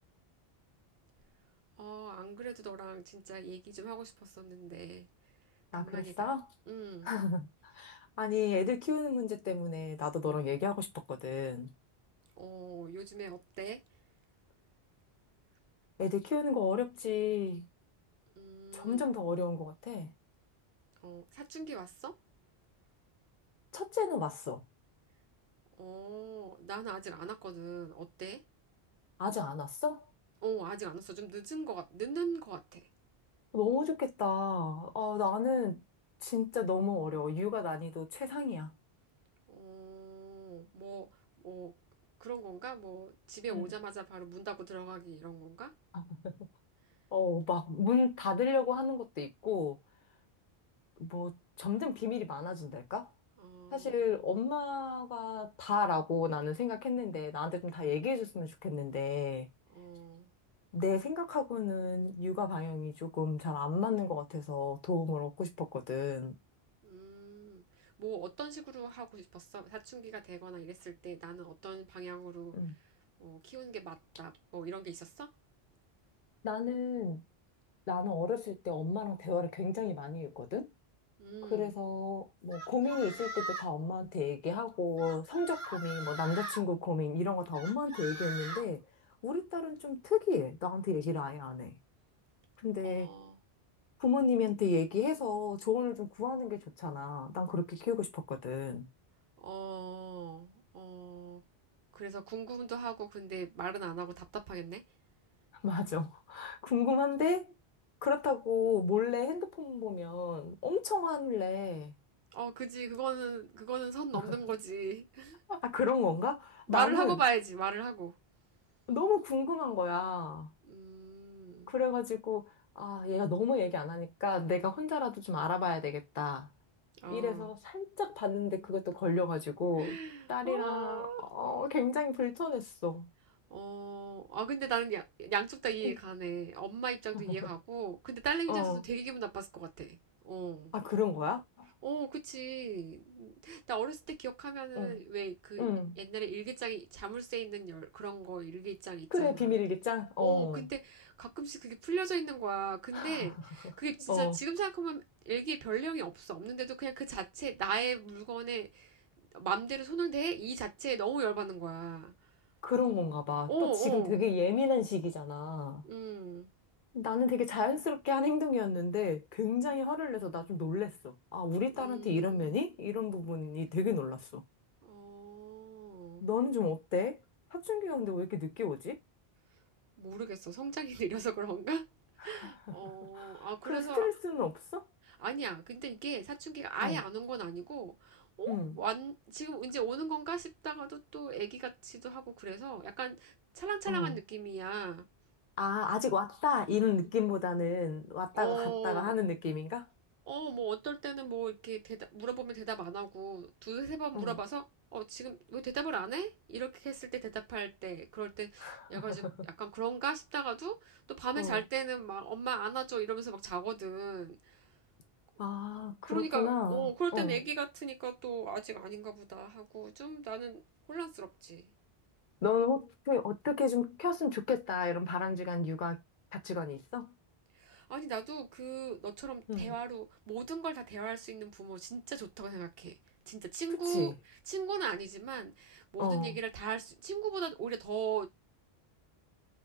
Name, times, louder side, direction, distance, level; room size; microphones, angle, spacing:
voice 1, 1.8-5.1 5.7-6.3 6.7-7.1 12.4-13.8 18.4-19.0 21.0-22.1 25.8-28.4 30.4-32.8 39.5-41.1 41.4-41.7 42.2-45.7 53.4-54.1 59.7-60.3 66.8-67.6 68.0-72.5 73.2-75.3 81.2-81.7 92.8-93.4 99.4-101.4 101.9-104.8 112.3-115.4 116.7-118.1 120.7-121.7 127.0-127.5 129.8-131.2 133.5-140.0 140.2-140.7 141.8-145.7 146.0-149.4 150.2-159.0 159.3-162.1 163.5-164.2 165.8-166.5 171.8-172.5 174.8-176.3 180.0-181.8 182.2-184.1 185.1-195.1 198.3-199.1 200.3-214.6 216.1-220.6 220.9-221.7 227.6-232.9 233.3-238.3, right 7 dB, 70° right, 0.8 m, -38 dB
voice 2, 5.7-6.5 7.0-7.5 7.8-11.7 16.0-17.6 18.7-20.1 23.7-24.6 29.2-30.0 33.5-35.8 36.2-38.7 43.5-43.7 45.9-46.3 47.1-49.8 51.0-53.1 53.7-59.5 60.7-66.3 72.5-72.7 76.4-77.2 77.9-80.7 81.4-88.8 89.2-91.8 92.6-93.1 94.0-98.9 105.6-107.5 108.0-111.9 115.5-117.1 118.9-120.5 121.7-122.5 122.8-126.5 127.1-130.0 130.3-133.1 135.8-135.9 138.5-138.8 140.7-141.7 144.8-145.0 145.6-146.0 149.1-150.6 152.9-153.3 154.1-154.4 162.6-163.5 163.8-165.8 166.9-174.4 176.2-177.2 177.5-179.0 182.2-184.8 186.8-187.0 188.5-188.8 193.9-194.2 195.6-199.8 204.1-204.3 208.6-209.5 211.4-211.6 215.4-217.4 222.4-226.0 226.4-227.1 229.5-229.7 233.9-234.1 236.0-236.4, left 5 dB, 60° left, 0.7 m, -33 dB
sound 1, 82.5-83.8 85.0-86.6 87.5-88.6, right 2 dB, 5° right, 2.1 m, -40 dB
4.4 x 2.2 x 2.3 m
omnidirectional pair, 1.1 m